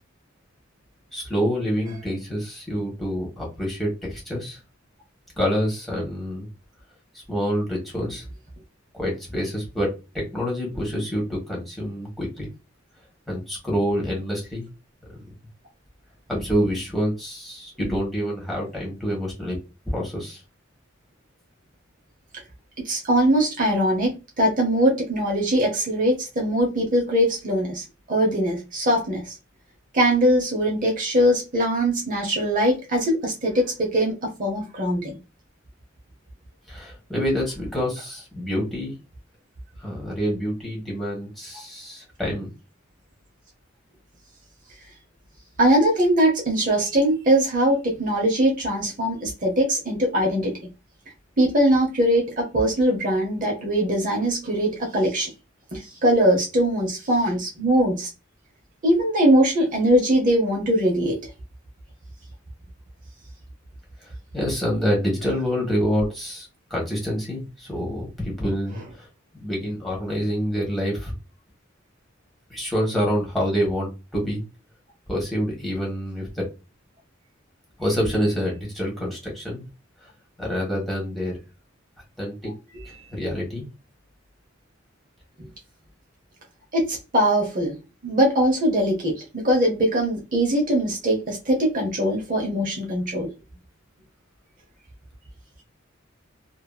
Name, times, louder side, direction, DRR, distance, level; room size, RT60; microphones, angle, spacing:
voice 1, 1.1-4.6 5.4-6.5 7.3-8.2 8.9-12.5 13.3-14.6 16.3-19.6 19.9-20.4 36.7-38.9 39.8-42.5 64.0-69.1 69.4-71.1 72.5-74.4 75.1-76.5 77.8-79.7 80.4-81.4 82.2-82.5 82.8-83.7, equal, ahead, -4 dB, 1.3 m, -27 dB
voice 2, 22.8-29.3 29.9-35.2 45.6-50.6 51.4-55.3 55.7-58.1 58.8-61.1 85.4-85.5 86.7-87.8 88.0-93.3, right 1 dB, 45° right, 0 dB, 0.8 m, -21 dB
2.7 x 2.6 x 2.3 m, 0.28 s
head